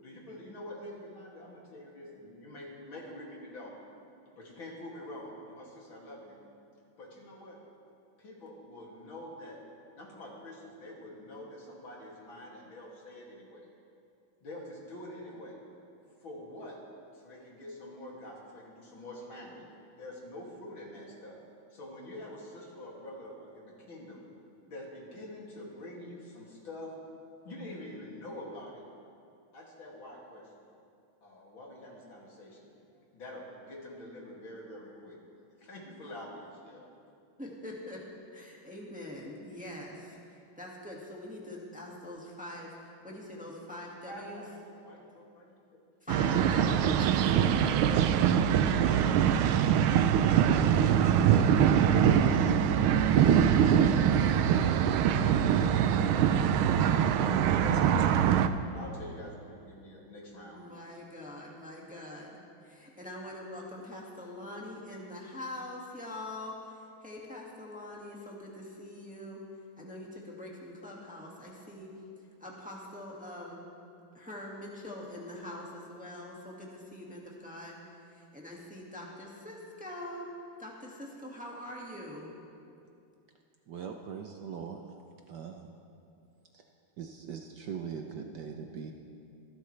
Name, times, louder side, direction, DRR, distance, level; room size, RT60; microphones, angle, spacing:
voice 1, 0.0-3.7 4.3-6.4 7.0-7.6 8.2-9.6 9.9-13.7 14.4-15.6 16.2-16.8 17.1-19.6 20.0-21.4 21.7-24.2 24.7-26.9 27.4-28.8 29.5-30.5 31.2-35.2 35.6-36.8 44.1-44.6 44.8-45.8 46.3-46.8 47.4-48.0 48.4-49.8 50.5-50.8 51.1-58.4 58.7-60.6, left 1 dB, 70° left, -3 dB, 3.2 m, -46 dB
voice 2, 37.4-38.0 38.3-42.7 43.0-44.4 46.0-47.3 47.9-48.0 50.8-50.9 60.5-66.7 67.0-69.4 69.8-71.9 72.4-73.6 74.1-80.3 80.6-82.3, left 1 dB, 5° right, -3 dB, 1.7 m, -44 dB
sound 1, 46.1-58.5, right 9 dB, 80° right, 1.4 m, -24 dB
voice 3, 83.7-85.0 85.3-85.7 86.5-86.6 87.0-88.9, right 7 dB, 65° right, 3 dB, 1.2 m, -41 dB
26.0 x 12.0 x 3.3 m, 2.5 s
omnidirectional pair, 2.3 m